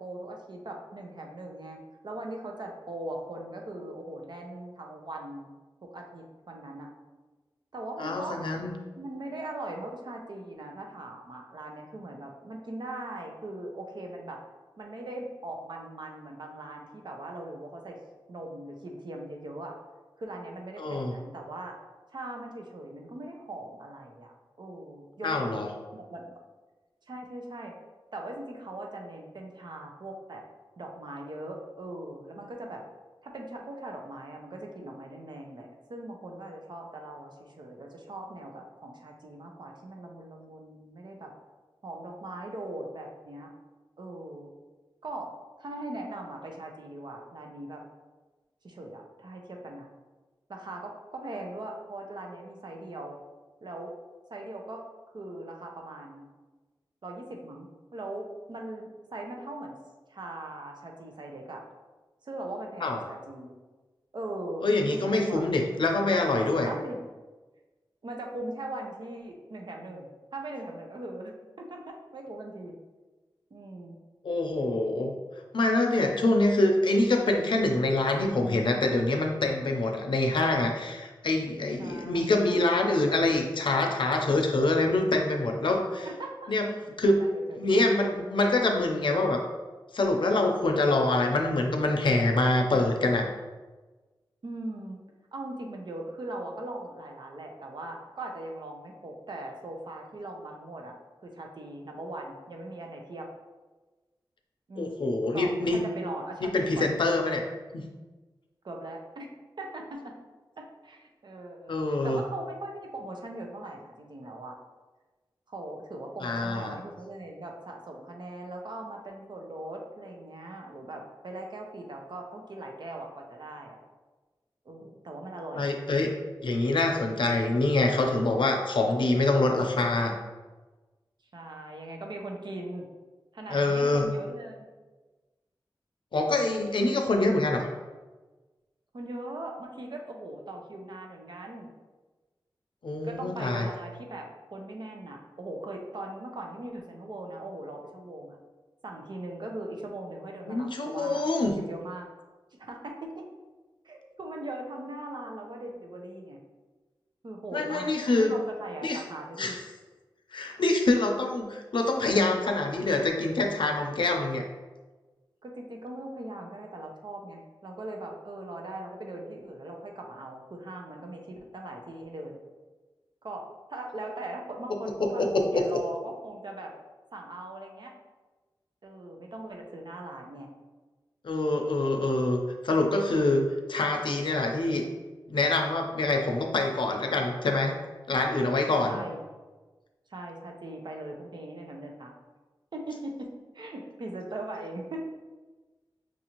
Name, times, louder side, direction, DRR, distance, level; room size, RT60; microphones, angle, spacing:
voice 1, 0.0-1.8 2.0-5.5 5.9-6.9 7.7-8.4 9.0-14.4 14.8-18.0 18.3-19.7 20.2-21.7 22.1-24.3 24.6-25.6 25.9-26.3 27.1-27.7 28.1-30.4 30.8-32.8 33.2-41.3 41.8-43.5 44.0-44.5 45.0-45.3 45.6-47.8 48.6-49.9 50.5-53.2 53.6-53.9 54.3-54.8 55.1-56.2 57.0-59.7 60.1-61.6 62.2-63.5 64.1-65.5 66.6-67.0 68.0-71.3 71.6-72.7 73.5-74.0 81.8-82.6 86.0-86.5 87.2-87.6 94.4-95.0 95.3-100.9 101.2-103.3 104.7-106.9 108.6-109.3 109.6-110.1 110.6-114.6 115.5-123.8 124.6-125.7 131.3-132.8 133.3-134.7 138.9-141.7 143.0-148.4 148.8-151.2 151.6-152.1 152.6-153.2 153.8-156.4 157.2-159.6 165.4-172.4 173.2-173.4 173.7-175.3 175.5-176.7 177.1-177.9 178.8-180.5 188.8-189.2 190.1-192.1 192.7-195.0, right 1 dB, 60° right, 1 dB, 0.6 m, -40 dB
voice 2, 8.0-8.7 20.8-21.1 25.2-25.7 62.8-63.0 64.6-66.7 74.2-75.1 75.5-86.1 86.5-86.6 87.0-87.2 87.6-89.4 89.9-93.3 104.8-105.8 106.4-107.4 107.7-107.8 111.7-112.2 116.2-116.7 125.6-126.1 126.4-130.2 133.5-134.1 136.1-137.7 142.8-143.7 150.5-151.5 157.5-158.3 158.8-159.0 159.4-159.6 160.3-164.4 175.0-175.8 181.2-182.4 182.6-183.4 183.7-184.8 185.3-187.7 188.1-189.0, left 2 dB, 70° left, 3 dB, 0.6 m, -25 dB
6.0 x 2.6 x 2.9 m, 1.3 s
wide cardioid pair, 100°, 9 cm